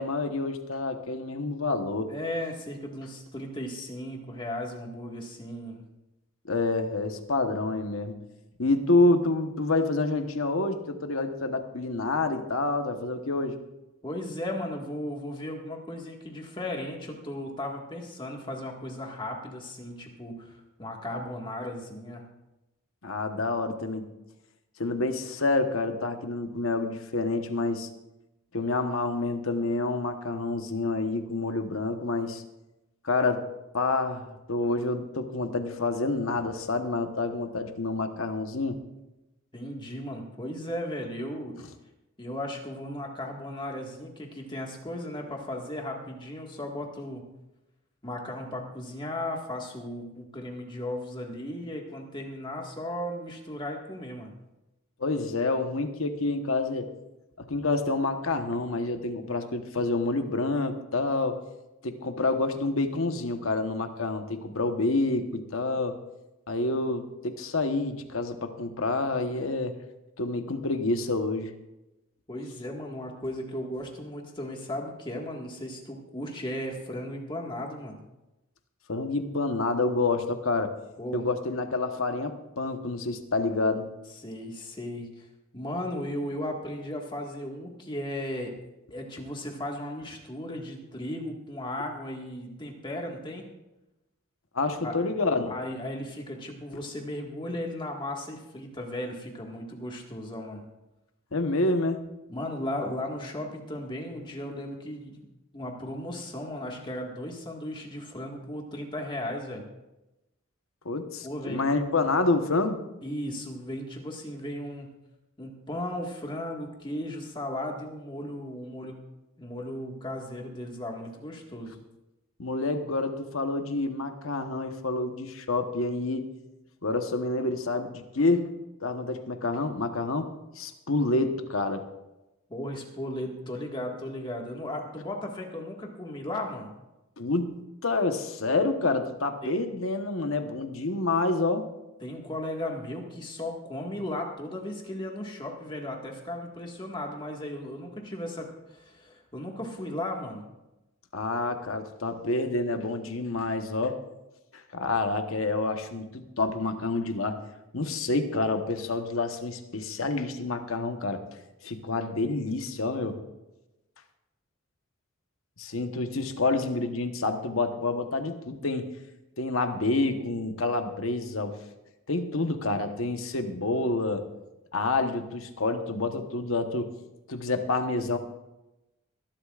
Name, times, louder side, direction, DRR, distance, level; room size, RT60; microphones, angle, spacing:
voice 1, 0.0-2.1 6.5-8.2 8.6-13.6 23.0-24.1 24.8-27.9 28.5-32.4 33.0-33.4 33.7-38.8 55.0-56.9 57.5-61.4 61.8-66.0 66.5-69.8 70.2-71.5 78.9-80.8 81.1-83.9 94.5-95.5 101.3-102.0 110.8-112.8 122.4-126.3 126.8-128.5 128.8-130.3 130.6-131.8 137.2-137.5 137.8-141.7 151.1-154.0 154.5-157.4 157.7-161.2 161.6-163.2 165.6-168.9 169.4-171.6 172.1-174.2 174.7-176.9 177.3-178.2, left 3 dB, 80° left, 6 dB, 1.2 m, -28 dB
voice 2, 2.1-5.8 14.0-22.2 39.5-41.7 42.2-47.2 48.0-54.3 72.3-78.0 81.0-81.3 84.2-85.3 85.5-88.5 88.9-93.5 94.8-94.9 95.5-100.6 102.3-105.2 105.5-109.7 111.2-111.7 113.0-114.9 115.4-119.0 119.4-121.8 132.5-136.7 139.4-139.6 142.0-150.4, left 1 dB, 25° left, 1 dB, 1.8 m, -36 dB
23.0 x 12.0 x 2.5 m, 0.97 s
head